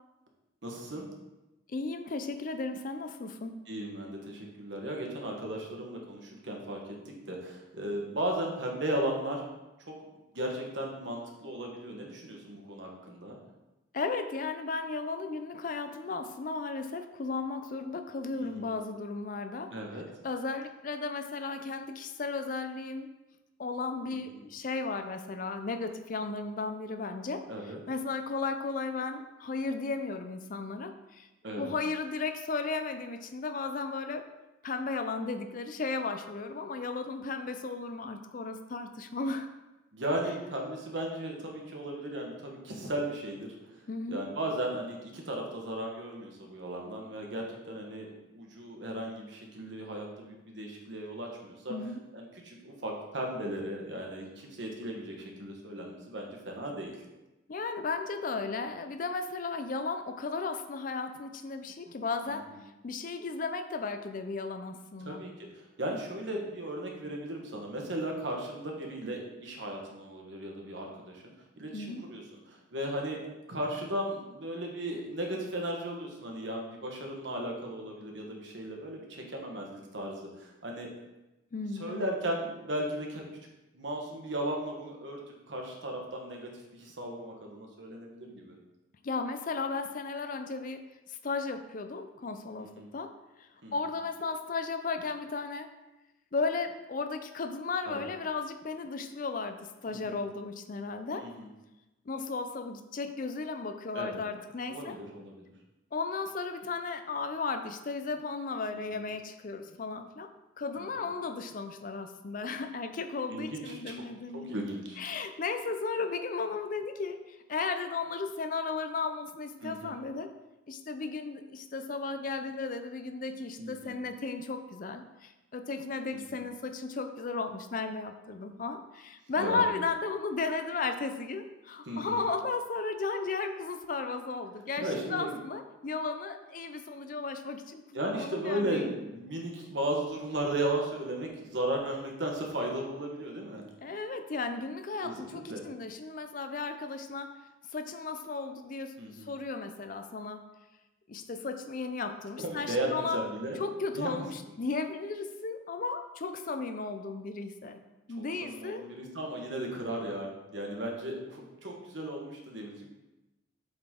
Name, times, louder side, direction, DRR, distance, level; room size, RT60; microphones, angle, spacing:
voice 1, 0.6-1.1 3.7-9.4 9.9-10.0 10.3-13.4 18.4-18.7 19.7-20.0 24.3-24.4 27.5-27.8 31.4-31.7 39.9-43.8 44.1-51.7 52.1-57.0 62.3-62.4 65.0-73.2 73.5-80.9 81.7-83.2 83.7-88.6 92.6-92.9 93.6-93.7 97.9-98.1 99.9-100.2 101.2-101.5 103.9-104.2 104.7-105.5 108.7-108.8 110.8-110.9 113.3-114.0 114.3-115.0 119.6-119.9 123.6-124.0 126.3-126.4 129.4-129.7 131.8-132.2 134.8-135.4 137.9-143.6 145.0-145.6 149.0-149.3 152.4-153.6 153.9-154.6 158.2-162.9, right 1 dB, 70° right, 0 dB, 1.2 m, -36 dB
voice 2, 1.7-3.6 13.9-19.7 20.2-23.1 23.6-31.3 31.6-34.2 34.6-39.5 43.9-44.2 51.7-52.0 57.5-62.5 62.8-65.2 71.7-72.0 81.5-82.1 89.0-90.8 91.1-93.1 93.4-95.7 96.3-101.3 102.1-105.0 105.9-110.3 110.6-114.6 115.0-120.3 120.7-138.9 143.8-147.3 147.7-150.4 151.1-153.2 153.6-157.8 158.1-158.8, left 4 dB, 45° left, 8 dB, 0.4 m, -35 dB
7.7 x 3.9 x 3.7 m, 1.0 s
head